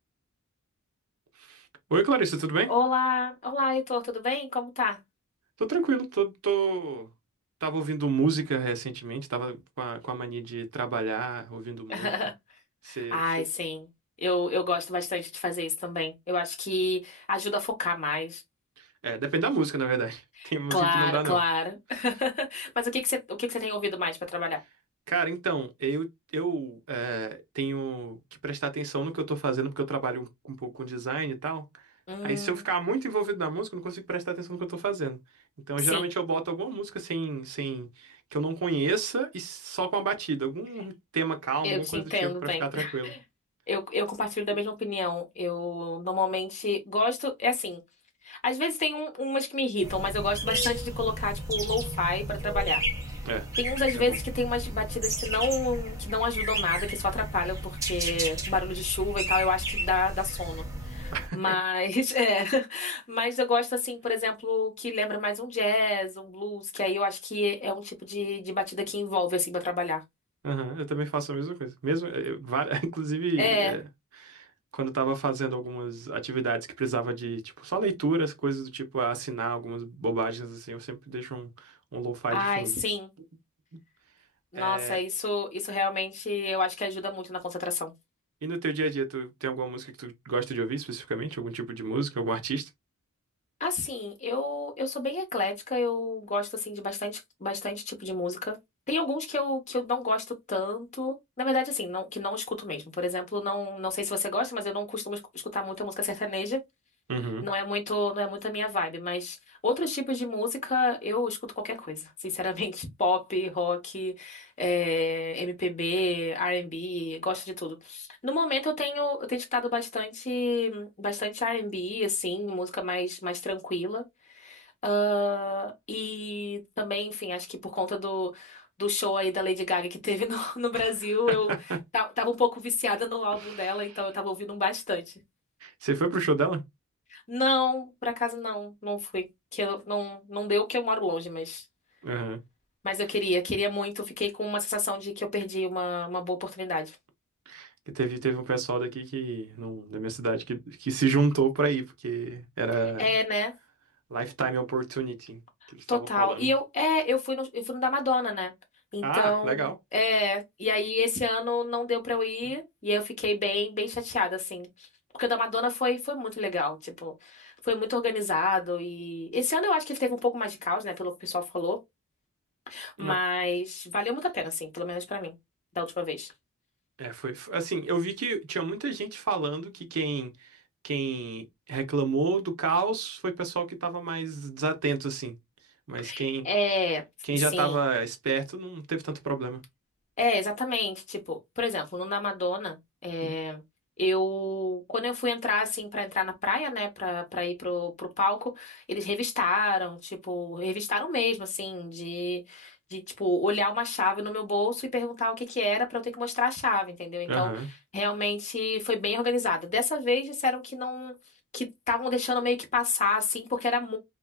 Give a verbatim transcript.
Oi, Clarissa, tudo bem? Olá, olá, Heitor, tudo bem? Como tá? Tô tranquilo, tô, tô... Tava ouvindo música recentemente, tava com a, com a mania de trabalhar ouvindo música. Você, Ai, você... sim. Eu, eu gosto bastante de fazer isso também. Eu acho que ajuda a focar mais. É, depende da música, na verdade. Tem música que não dá, Claro, não. claro. Mas o que que você, o que que você tem ouvido mais para trabalhar? Cara, então, eu, eu é, tenho que prestar atenção no que eu tô fazendo, porque eu trabalho um, um pouco com design e tal. Aí, se eu Hum, ficar muito envolvido na música, eu não consigo prestar atenção no que eu tô fazendo. Então, geralmente, sim. eu boto alguma música sem, sem, que eu não conheça e só com a batida. Algum tema calmo, Eu alguma te coisa do tipo, entendo pra ficar bem. tranquilo. Eu, eu compartilho da mesma opinião. Eu normalmente gosto, é assim, às vezes tem um- umas que me irritam, mas eu gosto bastante de colocar, tipo, lo-fi para trabalhar. É, Tem uns, às é vezes, bom. que tem umas batidas que não, que não ajudam nada, que só atrapalham, porque barulho de chuva e tal, eu acho que dá, dá sono. Mas, é. Mas eu gosto, assim, por exemplo, que lembra mais um jazz, um blues, que aí eu acho que é um tipo de, de batida que envolve, assim, pra trabalhar. Aham, eu também faço a mesma coisa. Mesmo, eu, vari- inclusive, É, é, quando eu tava fazendo algumas atividades que precisava de, tipo, só leituras, coisas do tipo assinar algumas bobagens assim, eu sempre deixo um, um lo-fi de ai, fundo. sim. Nossa, É, isso, isso realmente eu acho que ajuda muito na concentração. e no teu dia a dia, tu tem alguma música que tu gosta de ouvir especificamente? Algum tipo de música, algum artista? Assim, eu, eu sou bem eclética, eu gosto assim de bastante, bastante tipo de música. Tem alguns que eu, que eu não gosto tanto. Na verdade, assim, não, que não escuto mesmo. Por exemplo, não, não sei se você gosta, mas eu não costumo escu- escutar muita música sertaneja. Uhum. Não é muito, não é muito a minha vibe, mas outros tipos de música eu escuto qualquer coisa. Sinceramente, pop, rock, é, M P B, R and B, gosto de tudo. No momento eu tenho, eu tenho escutado bastante, bastante R and B, assim, música mais, mais tranquila. Ah, e também, enfim, acho que por conta do, do show aí da Lady Gaga que teve no, no Brasil, eu ta- tava um pouco viciada no álbum dela, então eu tava ouvindo bastante. Você foi pro show dela? Não, por acaso não, não fui. Que eu, não, não deu que eu moro longe, mas, Aham. mas eu queria, queria muito. Fiquei com uma sensação de que eu perdi uma, uma boa oportunidade. Que teve, teve um pessoal daqui que, não, da minha cidade que, que se juntou pra ir, porque era É, né? Lifetime Opportunity que eles estavam Total. E falando. eu, é, eu fui no, eu fui no da Madonna, né? Ah, Então, legal. é, e aí esse ano não deu pra eu ir, e aí eu fiquei bem, bem chateada, assim. Porque o da Madonna foi, foi muito legal, tipo, foi muito organizado e esse ano eu acho que teve um pouco mais de caos, né, pelo que o pessoal falou, Não. mas valeu muito a pena, assim, pelo menos pra mim, da última vez. É, foi, foi- assim, eu vi que tinha muita gente falando que quem quem reclamou do caos foi o pessoal que estava mais desatento, assim. Mas quem É, quem já sim. estava esperto não teve tanto problema. É, exatamente. Tipo, por exemplo, no da Madonna, é, eu, quando eu fui entrar, assim, pra entrar na praia, né, pra, pra ir pro, pro palco, eles revistaram, tipo, revistaram mesmo, assim, de, de, tipo, olhar uma chave no meu bolso e perguntar o que que era pra eu ter que mostrar a chave, entendeu? Então, Aham. realmente foi bem organizado. Dessa vez disseram que não, que estavam deixando meio que passar, assim, porque era muito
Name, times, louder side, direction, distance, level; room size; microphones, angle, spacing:
voice 1, 1.9-2.7 5.6-7.1 7.6-12.1 12.8-13.2 18.8-21.4 25.1-26.1 26.3-31.6 32.2-35.2 35.7-43.1 53.2-53.5 53.9-54.2 61.1-61.5 70.4-73.8 74.2-74.4 74.7-82.8 83.7-83.8 84.6-85.0 88.4-92.7 107.1-107.4 130.7-130.9 131.3-131.4 133.4-133.8 135.6-136.6 142.0-142.4 147.5-147.7 147.9-153.0 154.1-155.4 155.7-156.5 159.0-159.7 173.0-173.2 177.0-180.6 180.8-185.4 185.9-186.5 187.2-189.6 193.2-193.3 207.3-207.7, right 4 dB, 90° right, 0.7 m, -30 dB
voice 2, 2.7-5.0 11.9-12.3 12.8-13.9 14.2-18.4 20.7-24.6 32.1-32.6 35.9-36.1 41.6-43.2 43.7-47.8 48.2-52.8 53.6-70.0 73.4-73.8 82.3-83.1 84.5-87.9 93.6-98.6 98.9-106.6 107.4-109.4 109.6-124.0 124.4-131.5 131.9-135.0 137.1-141.6 142.8-147.0 153.0-153.5 155.9-158.5 158.9-164.7 165.2-171.8 172.7-175.3 175.8-176.3 186.0-187.0 187.3-187.8 190.2-193.6 194.0-207.5 207.9-211.1 211.5-214.0, left 3 dB, 35° left, 0.8 m, -29 dB
Evening Birds Mockingbird short, 49.8-61.3, right 1 dB, 15° right, 0.7 m, -33 dB
3.2 x 2.6 x 2.2 m
head